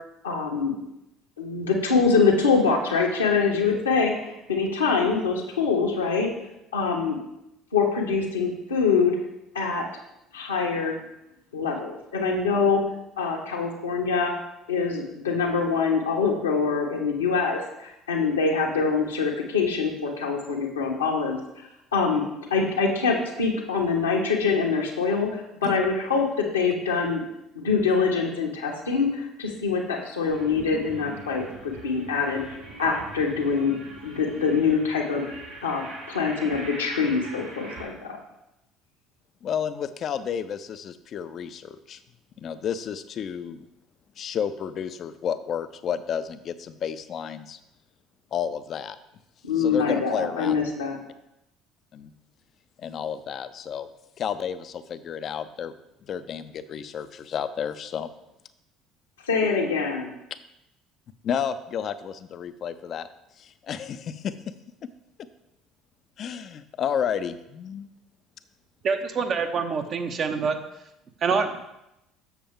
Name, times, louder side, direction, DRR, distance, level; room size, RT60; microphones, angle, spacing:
voice 1, 0.2-0.8 1.4-6.3 6.7-7.2 7.7-9.2 9.5-9.9 10.3-11.0 11.5-12.8 13.2-14.3 14.7-21.4 21.9-22.2 22.5-27.2 27.5-33.7 34.0-35.2 35.6-38.2 49.4-51.0 59.2-60.1, left 5 dB, 90° left, -1 dB, 1.2 m, -24 dB
sound 1, 30.3-37.8, right 2 dB, 85° right, 3.2 m, -42 dB
voice 2, 39.4-42.0 42.4-43.6 44.2-47.6 48.3-49.0 49.6-50.6 51.9-52.1 52.8-53.9 54.2-55.7 56.0-58.1 61.2-63.1 63.4-64.3 66.2-67.9, left 8 dB, 50° left, 12 dB, 0.5 m, -31 dB
voice 3, 68.8-70.6 71.2-71.6, right 5 dB, 45° right, 6 dB, 0.8 m, -26 dB
7.2 x 6.7 x 3.7 m, 0.87 s
hypercardioid pair, 60°, 0 cm